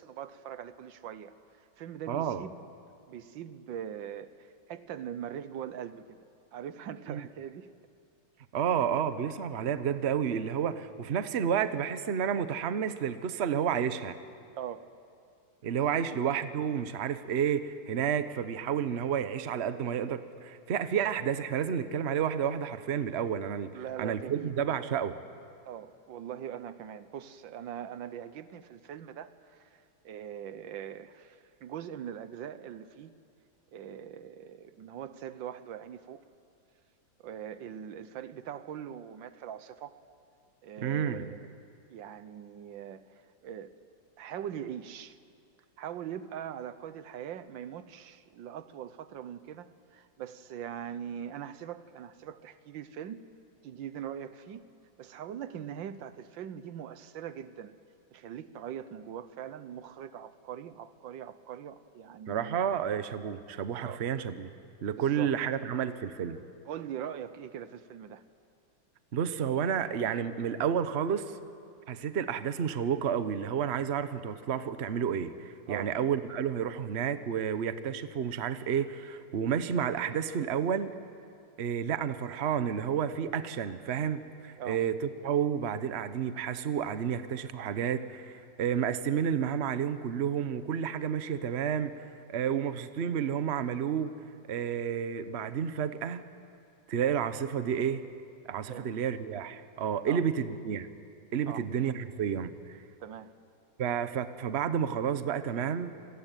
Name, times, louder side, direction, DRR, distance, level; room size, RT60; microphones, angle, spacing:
voice 1, 0.0-1.3 1.8-2.5 3.1-6.2 6.5-7.7 8.8-8.9 14.6-14.9 15.9-16.2 23.7-24.5 25.6-33.2 33.7-36.2 37.2-40.0 40.6-41.6 41.9-43.7 44.2-45.2 45.8-53.2 53.6-54.6 55.0-57.8 58.1-62.6 63.8-64.0 64.9-65.3 66.7-68.2 75.7-76.0 84.6-84.8 98.7-98.9 100.1-100.2 101.5-101.7 103.0-103.3, right 9 dB, 85° right, 13 dB, 1.6 m, -42 dB
voice 2, 2.1-2.4 7.1-7.2 8.5-14.2 15.6-25.2 40.8-41.3 62.3-64.5 64.8-66.4 69.1-71.4 71.9-80.9 81.6-94.1 94.5-96.2 96.9-98.0 98.5-100.9 101.3-102.8 103.8-105.9, right 8 dB, 45° right, 11 dB, 1.0 m, -31 dB
27.0 x 19.5 x 9.1 m, 2.4 s
omnidirectional pair, 2.0 m